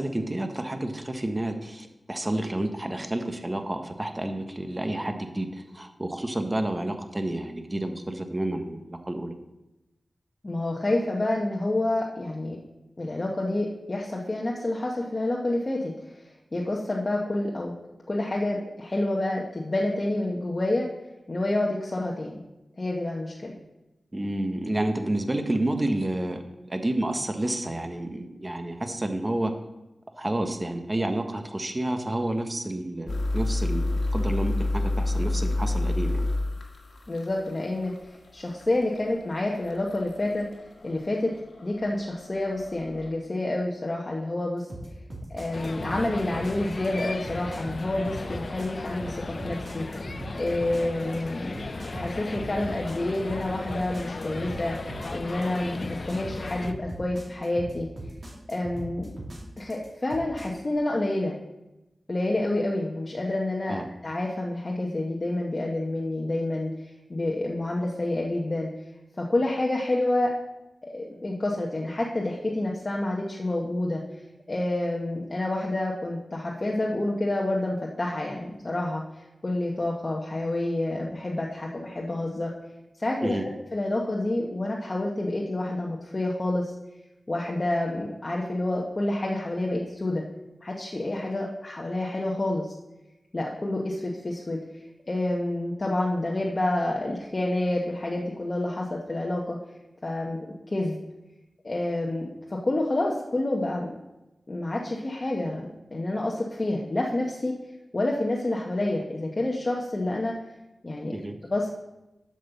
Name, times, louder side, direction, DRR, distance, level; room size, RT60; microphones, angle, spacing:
voice 1, 0.0-9.3 24.1-26.4 26.7-29.5 30.2-36.2 63.7-63.8 83.2-83.4 111.1-111.3, right 1 dB, 25° right, 6 dB, 1.0 m, -30 dB
voice 2, 10.4-12.6 13.0-17.7 18.1-20.9 21.3-22.4 22.8-23.5 37.1-40.5 40.8-41.3 41.6-44.7 45.3-49.8 50.4-51.6 51.9-57.9 58.5-59.1 59.6-61.4 62.1-66.7 67.1-68.7 69.2-70.3 70.8-74.0 74.5-82.5 83.0-83.4 83.7-86.7 87.3-90.2 90.6-92.7 93.3-99.6 100.0-100.4 100.7-101.0 101.6-103.9 104.5-107.5 107.9-110.4 110.8-111.1 111.5-111.7, left 1 dB, 35° left, -2 dB, 1.0 m, -28 dB
sound 1, 33.1-43.1, left 2 dB, 75° left, 1.4 m, -30 dB
sound 2, 44.7-60.5, right 1 dB, 60° right, 2.6 m, -39 dB
sound 3, 45.5-56.7, left 3 dB, 55° left, 0.5 m, -36 dB
7.8 x 5.3 x 6.9 m, 0.99 s
wide cardioid pair, 95°, 0 cm